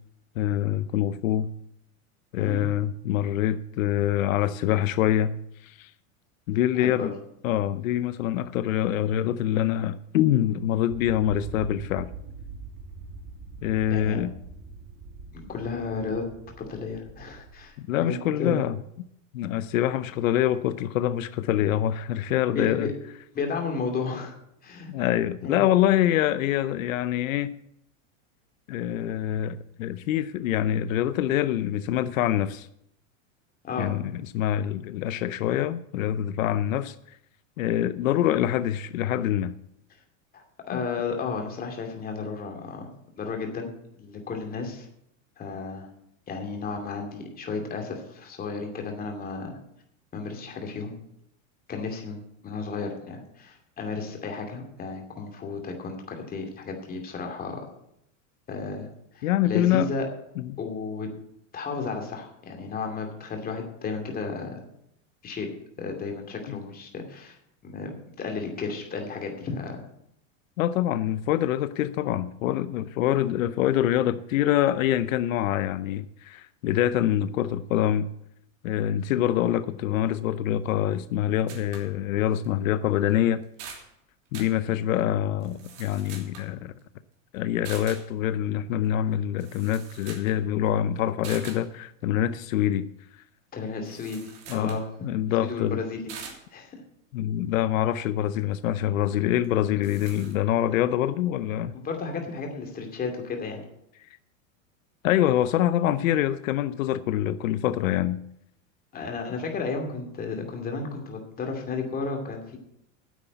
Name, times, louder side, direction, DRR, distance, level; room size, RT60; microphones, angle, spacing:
voice 1, 0.4-1.5 2.3-5.4 5.6-5.9 6.5-7.1 7.4-12.1 13.6-14.3 17.8-18.8 19.3-22.9 24.9-27.5 28.7-32.7 33.8-37.2 37.6-39.5 40.7-40.8 59.2-59.9 60.4-60.5 66.5-66.6 70.6-78.1 78.6-83.4 84.3-86.7 87.3-92.9 94.5-95.8 97.1-101.7 104.0-104.1 105.0-108.2, left 12 dB, 85° left, 13 dB, 0.7 m, -25 dB
voice 2, 6.8-7.1 13.9-14.2 15.3-16.3 16.6-17.8 18.0-18.6 22.5-22.9 23.3-24.4 24.6-24.9 25.4-25.6 33.6-33.9 40.3-42.9 43.2-43.7 44.0-44.9 45.4-45.9 46.3-49.6 50.1-50.9 51.7-57.7 58.5-58.9 59.1-60.1 60.6-61.1 61.5-64.6 65.2-65.5 65.8-69.8 93.5-94.8 95.4-96.8 101.7-103.6 108.9-112.6, left 4 dB, 25° left, 3 dB, 2.5 m, -33 dB
sound 1, 10.9-17.6, right 4 dB, 35° right, 1.9 m, -42 dB
sound 2, 81.5-81.9 82.4-82.5 83.1-83.2 83.4-83.9 84.3-84.6 85.4-86.5 87.6-88.1 89.1-89.2 89.4-90.4 90.7-90.8 91.2-91.7 93.8-94.9 96.1-96.4 99.4-99.5 99.8-100.3, right 6 dB, 60° right, 3.1 m, -43 dB
9.6 x 8.2 x 8.0 m, 0.76 s
supercardioid pair, 140°, 39 cm